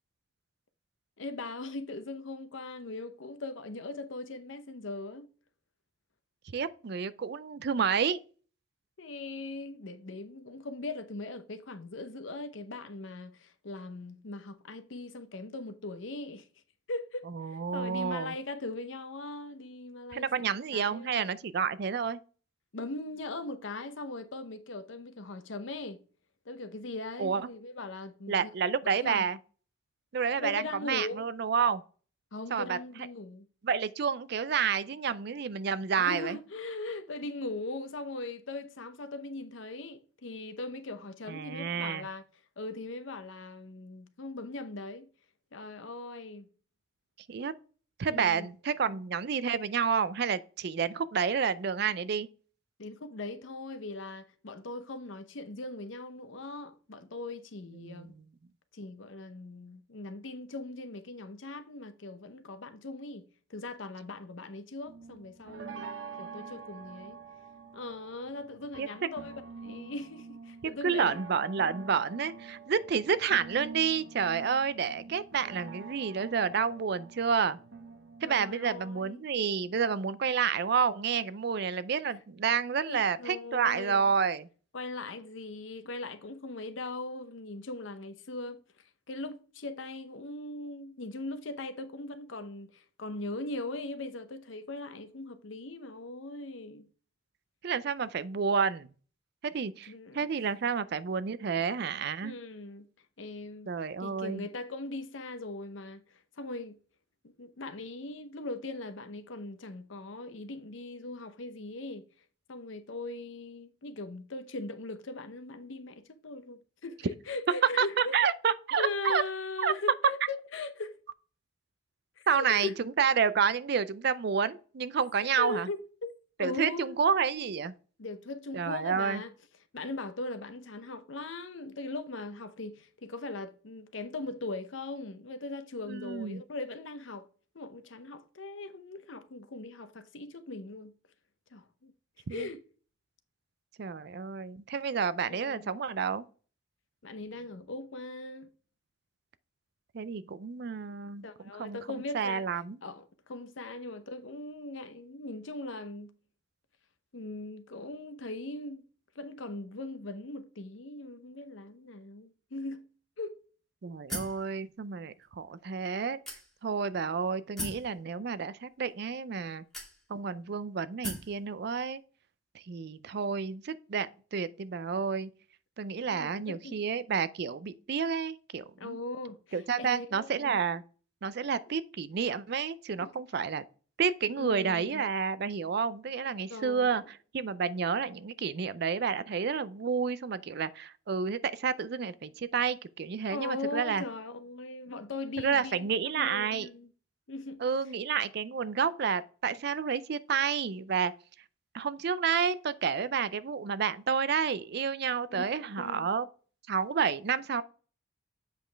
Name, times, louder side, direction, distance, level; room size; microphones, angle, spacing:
voice 1, 1.2-5.3 9.0-16.5 16.9-20.5 20.7-21.4 22.7-26.0 26.5-28.5 28.8-29.2 30.4-31.3 32.3-33.5 36.0-42.2 42.6-45.1 45.5-46.5 48.1-48.5 52.8-58.2 58.7-65.8 66.2-67.2 67.7-69.3 69.6-71.2 78.2-79.2 82.9-84.1 84.7-88.6 89.1-96.9 99.9-100.3 102.2-102.9 103.2-103.7 104.0-106.0 106.4-106.8 107.2-112.1 112.5-118.1 118.8-121.0 122.2-122.7 125.4-126.1 126.4-127.0 128.0-129.3 129.7-137.2 137.5-140.9 141.5-141.9 142.3-142.6 145.3-145.7 147.0-148.5 151.2-152.4 152.8-156.1 157.1-158.8 159.2-162.9 163.2-163.3 176.0-176.8 178.8-180.5 181.7-181.9 183.0-183.1 184.4-185.0 186.5-187.0 193.3-195.9 196.1-196.9 197.3-197.6 205.3-205.5 205.8-206.1, left 2 dB, 75° left, 0.8 m, -40 dB
voice 2, 6.5-8.2 17.3-18.3 20.1-22.2 27.2-27.5 28.3-29.4 30.1-31.8 32.5-32.8 33.6-36.4 41.3-42.1 47.3-47.5 48.0-52.3 57.7-58.2 68.8-68.9 70.8-77.6 78.2-84.5 97.6-98.9 99.5-102.3 103.7-104.5 117.8-119.2 119.6-119.7 122.3-125.7 126.4-127.7 128.5-129.2 135.9-136.4 142.3-142.5 143.8-146.2 149.9-151.2 151.6-152.8 163.8-166.2 166.6-169.6 170.1-172.0 172.5-175.3 175.8-179.0 179.5-180.8 181.2-183.6 184.0-194.0 195.4-196.7 197.6-201.1 201.7-206.3 206.7-207.6, right 6 dB, 55° right, 0.4 m, -30 dB
sound 1, 64.9-79.0, right 5 dB, 70° right, 0.9 m, -47 dB
sound 2, 164.1-164.4 165.2-165.3 166.3-166.8 167.6-167.9 168.8-168.9 169.7-170.3 171.0-171.3, equal, ahead, 2.5 m, -37 dB
7.8 x 5.0 x 3.3 m
head